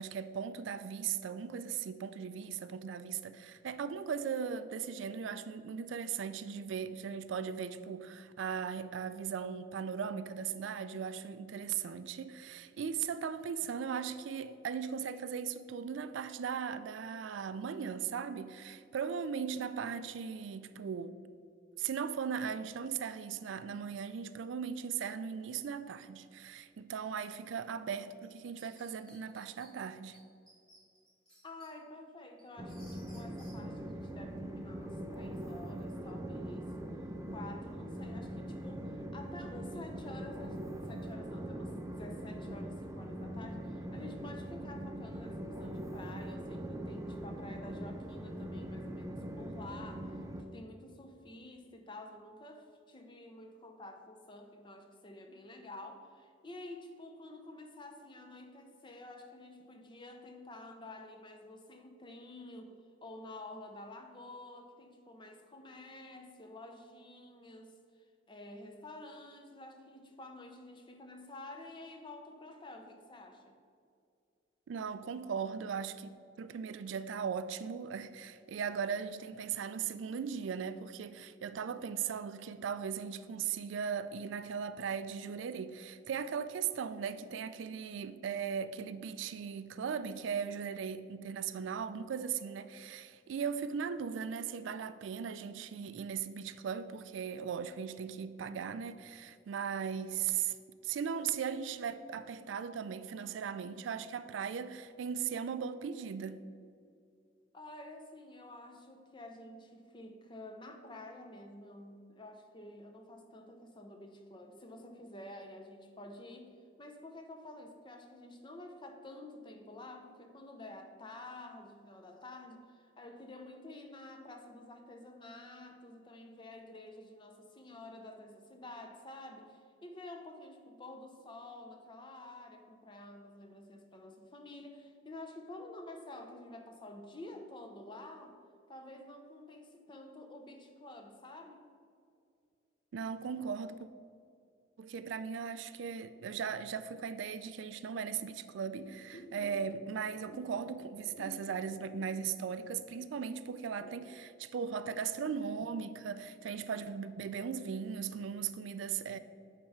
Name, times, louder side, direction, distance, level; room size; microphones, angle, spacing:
voice 1, 0.0-21.2 21.8-30.2 74.7-100.6 100.8-106.4 142.9-143.8 144.8-159.2, right 7 dB, 85° right, 0.3 m, -38 dB
sound 1, 28.2-29.7 30.1-30.2 30.5-31.7 32.1-33.5, equal, 5° left, 1.8 m, -60 dB
voice 2, 31.4-32.8 33.1-36.7 37.3-50.2 50.5-67.7 68.3-73.6 107.5-116.5 116.8-138.4 138.7-141.6, left 2 dB, 25° left, 0.6 m, -50 dB
Train, 32.6-50.4, right 1 dB, 15° right, 0.4 m, -42 dB
sound 2, 148.8-153.2 153.5-157.0 157.4-157.5, equal, 60° left, 0.8 m, -54 dB
8.4 x 3.4 x 5.6 m
head